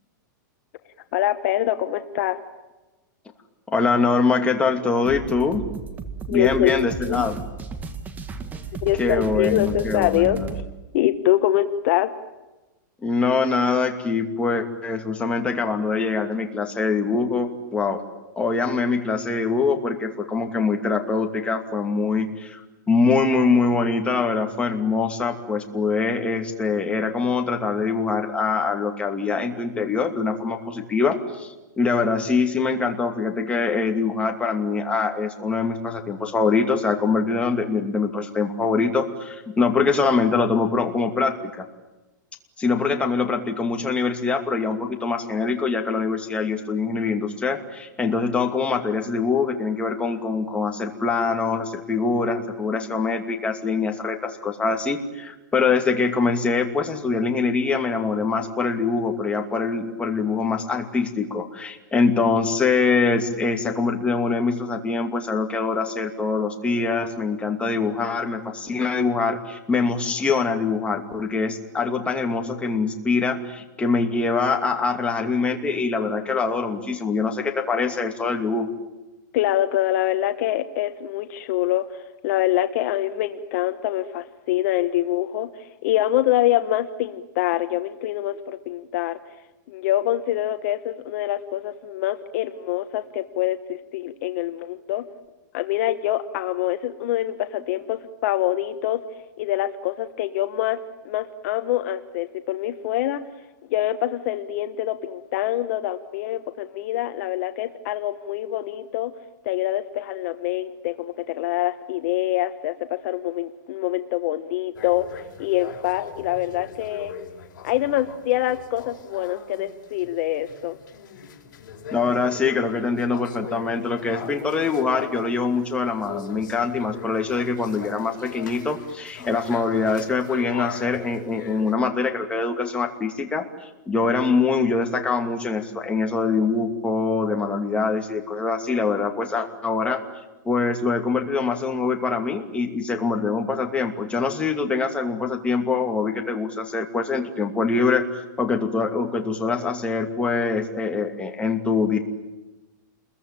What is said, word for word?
Hola Pedro, ¿cómo estás? Hola Norma, ¿qué tal todo? ¿Y tú? Yo Bien, bien, estoy, de este lado. yo Qué estoy bien, bueno, qué gracias a Dios. bueno. ¿Y tú cómo estás? No, nada, aquí pues justamente acabando de llegar de mi clase de dibujo. Wow, hoy amé mi clase de dibujo porque fue como que muy terapéutica, fue muy, muy, muy, muy bonita, la verdad fue hermosa, pues pude, este, era como tratar de dibujar a, a lo que había en tu interior de una forma positiva. Y la verdad sí, sí me encantó. Fíjate que eh, dibujar para mí ah, es uno de mis pasatiempos favoritos, se ha convertido en de, de, de mi pasatiempo favorito, no porque solamente lo tomo pro- como práctica, sino porque también lo practico mucho en la universidad, pero ya un poquito más genérico, ya que en la universidad yo estudio ingeniería industrial, entonces tengo como materias de dibujo que tienen que ver con, con, con hacer planos, hacer figuras, hacer figuras geométricas, líneas rectas y cosas así, pero desde que comencé pues a estudiar la ingeniería me enamoré más por el dibujo, pero ya por el, por el dibujo más artístico, entonces eh, se ha convertido en uno de mis pasatiempos, es algo que adoro hacer todos los días, me encanta dibujar, me fascina dibujar, me emociona dibujar porque es algo tan hermoso que me inspira, que me lleva a, a relajar mi mente y la verdad que lo adoro muchísimo. Yo no sé qué te parece esto del dibujo. Claro, pero la verdad que es muy chulo. La verdad que a mí me encanta, me fascina el dibujo y amo todavía más pintar. Yo me inclino más por pintar. Yo considero que eso es una de las cosas más hermosas que puede existir en el mundo. A mira, yo amo, ese es uno de mis pasatiempos favoritos y de las cosas que yo más, más amo hacer. Si por mí fuera, yo me paso el día entero pintando también, porque mira, la verdad que es algo muy bonito, te ayuda a despejar la mente, como que te aclara las ideas, te hace pasar un, momen- un momento bonito y en paz, y la verdad que hay demasiadas cosas buenas que decir de eso. La verdad sí, creo que te entiendo perfectamente. Lo que es pintor y dibujar, yo lo llevo mucho de la mano. Me encanta y más por el hecho de que cuando yo era más pequeñito, en las manualidades que me podían hacer en, en- en una materia, creo que de educación artística, yo era muy, yo destacaba mucho en eso, en eso de dibujo, de manualidades y de cosas así. La verdad, pues a- ahora, pues lo he convertido más en un hobby para mí y, y se convirtió en un pasatiempo. Yo no sé si tú tengas algún pasatiempo o hobby que te gusta hacer, pues en tu tiempo libre o que tú, o que tú suelas hacer pues eh, eh, en tu día.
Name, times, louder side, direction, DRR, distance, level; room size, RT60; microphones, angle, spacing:
voice 1, 1.1-2.4 6.3-7.2 8.8-10.4 10.9-12.1 79.3-89.2 89.7-95.0 95.5-99.0 99.4-103.2 103.7-109.1 109.4-115.1 115.4-117.1 117.6-120.8, left 14 dB, 50° left, 9 dB, 1.3 m, -25 dB
voice 2, 3.7-5.6 6.3-7.4 9.0-10.5 13.0-18.0 18.4-22.6 22.9-41.6 42.6-78.7 121.9-140.0 140.4-152.0, left 4 dB, 10° left, 3 dB, 2.6 m, -24 dB
sound 1, 5.1-10.7, right 5 dB, 15° right, 1.8 m, -34 dB
sound 2, 114.7-125.4 125.8-131.7, left 7 dB, 65° left, 4.9 m, -39 dB
29.0 x 22.0 x 9.1 m, 1.1 s
supercardioid pair, 150°, 11 cm